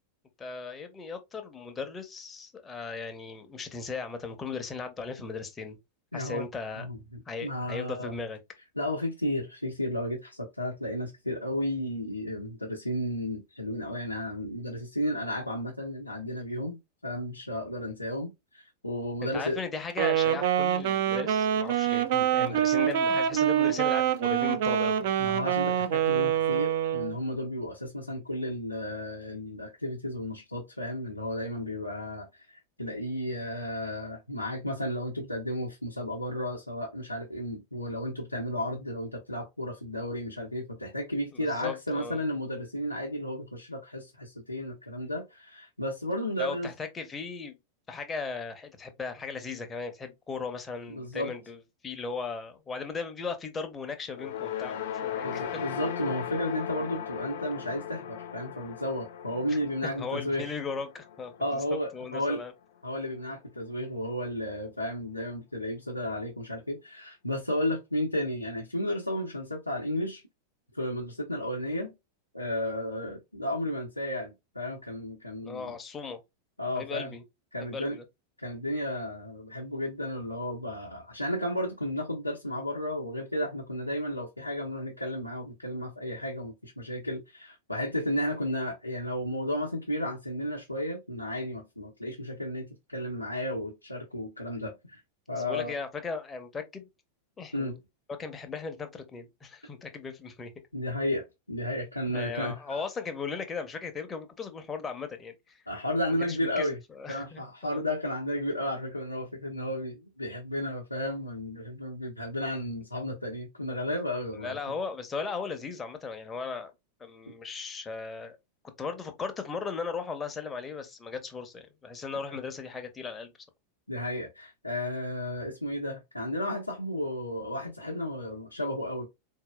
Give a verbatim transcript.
انت يا ابني ايه اكتر مدرس آه يعني مش هتنساه عامه من كل المدرسين اللي عدوا عليهم في المدرستين؟ يعني حاسس ان هو انت هي... هيفضل في ما دماغك. لا، هو في كتير في كتير لو جيت حسبتها هتلاقي ناس كتير قوي، مدرسين حلوين قوي. يعني أنا مدرسين الألعاب عامة اللي عدينا بيهم فمش هقدر أنساهم. انت ومدرس عارف ان دي حاجه شائعه في كل المدارس، معرفش ليه. يعني المدرسين دايما حاسس ان المدرسين الالعاب قريبين من الطلبه قوي. ما هو عشان بتحتك بيهم كتير، وإن هم دول بيبقوا أساس مثلا كل الأكتيفيتيز والنشاطات، فاهم؟ اللي هو دايما بيبقى تلاقيه آه، معاك مثلا لو انتوا بتقدموا في مسابقة بره، سواء مش عارف ايه، ولو انتوا بتعملوا عرض، لو انت بتلعب كورة في الدوري مش عارف ايه، فبتحتك بيه كتير، عكس بالظبط مثلا اه. المدرسين العادي اللي هو بيخش لك حصة حصتين والكلام ده. بس برضه لو مدرس. بتحتك فيه بحاجه انت بتحبها، حاجه لذيذه كمان، بتحب كوره مثلا دايما بالظبط. ب- في اللي هو، وبعدين دايما بيبقى في ضرب ونكشه بينكم وبتاع مش بز- هناك. بالظبط، ما هو الفكرة ان انت برضه بتبقى انت مش عايز تحضر، فاهم؟ فبتزوغ، فهو مين اللي بيمنعك من هو اللي التزويغ؟ بيجي وراك اه، بالظبط، هو هو ده هو ال- سلام. هو اللي بيمنعك من التزويغ، وهو اللي فاهم دايما بتلاقيه بيصدر عليك ومش عارف ايه. بس اقول لك مين تاني، يعني في مدرس طبعا مش هنساه بتاع الانجليش في مدرستنا الاولانيه. آه ده عمري ما انساه، يعني فاهم؟ كان كان اه عصومه. اه حبيب فاهم. قلبي. كان حبيب قلبي الدنيا ده. كان الدنيا بحبه جدا، اللي هو بقى عشان احنا كمان برضه كنا بناخد درس معاه بره، وغير كده احنا كنا دايما لو في حاجه بنروح نتكلم معاه، وبنتكلم معاه في اي حاجه ومفيش مشاكل. وحته ان احنا كنا يعني لو الموضوع مثلا كبير عن سننا شويه كنا عادي، ما ما تلاقيش مشاكل ان انت تتكلم معاه وتشاركه والكلام ده. ف بس بقول لك ايه، على فكره انا متاكد امم هو كان بيحبنا احنا الاثنين اكتر اتنين. متاكد مية في المية. دي حقيقه، دي حقيقه. كان آه، كان هو اصلا كان بيقول لنا كده، مش فاكر تقريبا كان ممكن بيوصف الحوار ده عامه يعني. الحوار ده ما عندنا كانش كبير بيتكسف. قوي، كان الحوار ده كان عندنا كبير قوي على فكرة، إن هو فكرة إن هو بي- بيحبنا، فاهم؟ وإن بيحب- بيحبنا عن أصحابنا التانيين، كنا غلابة قوي لا لا، والله. هو بس هو لا هو لذيذ عامه يعني. هو انا مش آه، كنت برضه فكرت في مره ان انا اروح والله اسلم عليه، بس ما جاتش فرصه يعني. بحس ان انا اروح المدرسه دي حاجه تقيله على القلب بصراحه. دي حقيقة. آه اسمه إيه ده؟ كان عندنا واحد صاحبه، واحد صاحبنا شبهه قوي.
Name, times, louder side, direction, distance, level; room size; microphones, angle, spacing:
voice 1, 0.4-5.8 6.1-6.9 7.3-8.4 19.2-22.1 22.3-25.2 41.3-42.2 46.4-47.5 47.9-55.4 59.5-59.6 60.0-62.5 75.4-76.2 76.7-77.2 77.7-78.0 95.3-96.9 97.4-97.8 98.1-100.5 102.1-105.6 106.2-107.8 114.4-116.7 117.0-118.4 118.8-123.3, left 5 dB, 20° left, 0.9 m, -37 dB
voice 2, 6.1-6.4 6.7-8.1 8.8-19.6 22.1-22.6 25.2-46.7 50.9-51.3 55.2-60.5 61.4-62.4 62.8-70.2 70.7-71.9 72.3-75.8 76.6-77.1 77.5-78.0 78.4-95.0 95.3-95.7 97.5-97.8 100.7-102.6 105.7-106.8 107.1-114.7 122.3-122.4 123.9-129.1, left 1 dB, 85° left, 0.9 m, -33 dB
Wind instrument woodwind instrument, 19.9-27.2, right 10 dB, 50° right, 0.5 m, -25 dB
sound 1, 54.1-62.5, left 9 dB, 55° left, 0.6 m, -38 dB
4.3 x 2.8 x 2.2 m
figure-of-eight pair, 90°, 0 cm